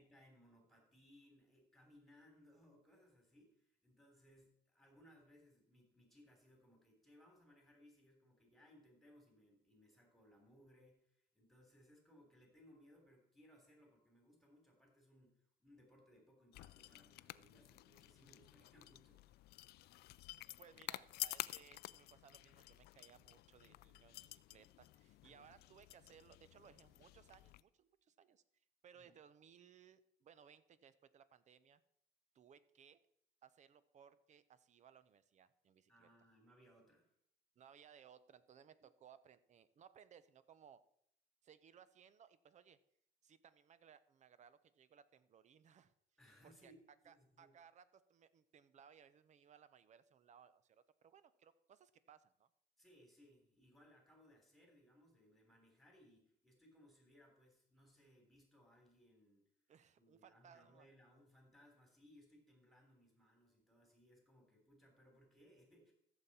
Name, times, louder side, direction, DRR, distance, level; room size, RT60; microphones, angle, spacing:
voice 1, 0.0-19.4 25.2-25.6 28.9-29.1 35.9-37.1 46.2-46.8 47.1-47.5 52.8-59.5 60.0-65.9, equal, ahead, 1 dB, 3.5 m, -67 dB
cat with collar eating food, 16.5-27.6, left 17 dB, 70° left, 0.4 m, -51 dB
voice 2, 20.6-28.4 28.8-31.8 32.3-33.0 33.4-36.1 37.6-40.8 41.4-42.8 43.2-45.9 46.4-46.7 47.0-52.5 59.7-60.9, right 8 dB, 45° right, 15 dB, 0.7 m, -64 dB
14.5 x 7.1 x 4.3 m, 0.70 s
cardioid pair, 110°, 17 cm